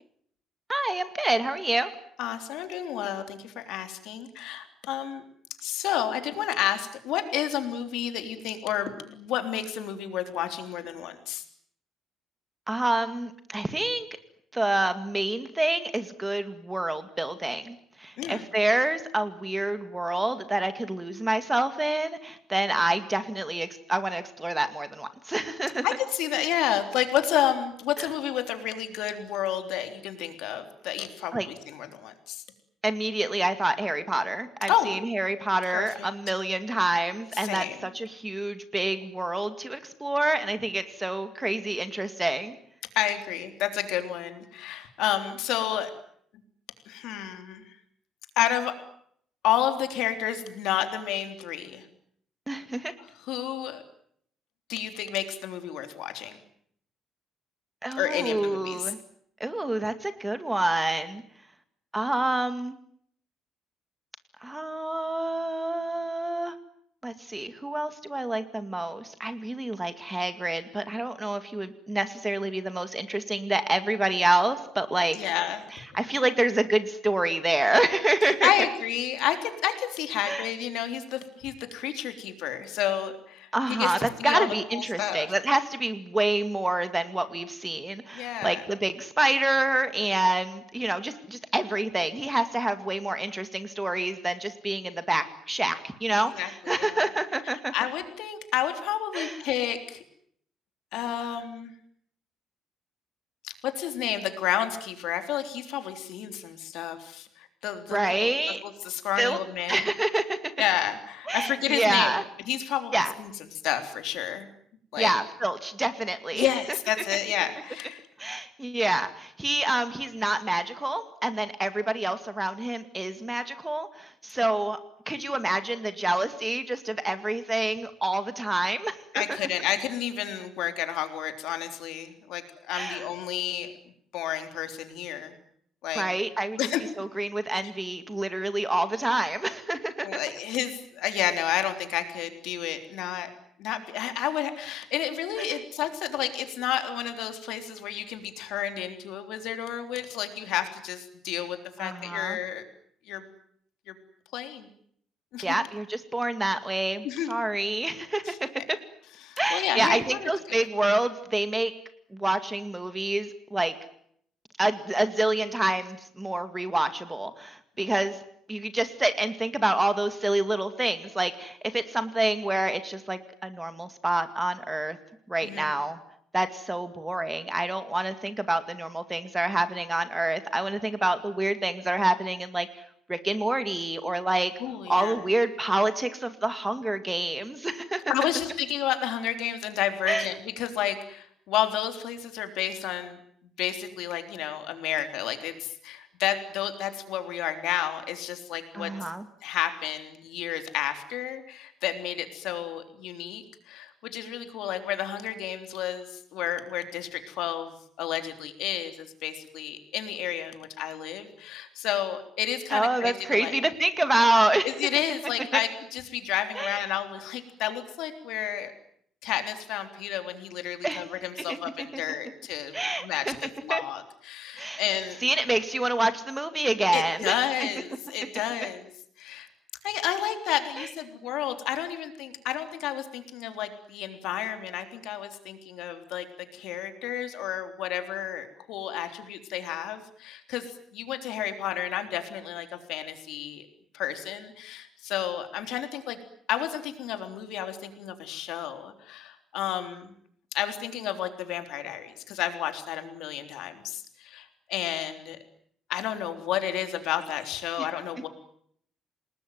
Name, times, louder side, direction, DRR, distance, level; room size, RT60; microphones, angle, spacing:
voice 1, 0.7-1.9 12.7-14.1 14.5-25.8 28.0-28.1 31.3-31.5 32.8-42.6 52.5-52.9 57.8-59.0 59.4-61.2 61.9-62.8 64.4-66.6 67.0-75.2 75.7-78.5 80.3-80.4 83.5-97.7 99.1-99.4 107.9-108.6 109.2-109.4 109.7-110.4 111.3-112.2 112.9-113.1 115.0-116.5 118.2-124.8 125.1-129.4 132.7-133.1 136.0-136.6 137.0-140.2 151.8-152.4 155.4-158.8 159.4-161.7 162.1-163.7 164.6-168.2 168.5-175.0 175.3-176.0 176.3-182.8 183.1-184.5 184.9-188.0 190.1-190.3 198.7-199.3 212.7-214.7 215.2-215.6 216.6-216.8 220.8-221.0 221.5-221.6 222.7-223.4 223.7-223.8 224.6-224.8 225.2-227.7 230.8-230.9 257.8-257.9, right 1 dB, 10° right, 10 dB, 2.1 m, -27 dB
voice 2, 2.2-5.2 5.6-11.4 18.2-18.4 25.8-32.4 34.7-34.9 35.7-36.1 37.3-37.9 43.0-45.9 46.9-47.8 48.4-48.7 49.4-51.9 53.0-53.8 54.7-56.4 58.0-58.9 75.1-75.6 78.2-85.3 88.1-88.6 96.3-97.1 97.4-100.0 100.9-101.7 103.4-108.3 108.6-109.9 110.6-112.2 112.5-114.5 114.9-115.1 116.3-118.0 129.1-133.7 134.1-135.3 135.8-136.0 136.6-136.8 140.0-143.3 143.6-152.7 153.1-153.3 153.9-154.0 154.3-154.7 155.3-155.6 157.0-157.3 158.3-158.6 159.2-160.3 175.4-175.8 184.6-185.2 188.1-193.2 193.6-198.9 199.4-213.6 214.6-218.7 219.2-225.2 226.9-228.9 229.2-229.5 229.8-243.7 243.9-246.2 246.5-250.1 250.5-255.4 255.9-258.3, left 11 dB, 85° left, 7 dB, 3.5 m, -31 dB
28.0 x 20.0 x 9.4 m, 0.68 s
cardioid pair, 145°, 0 cm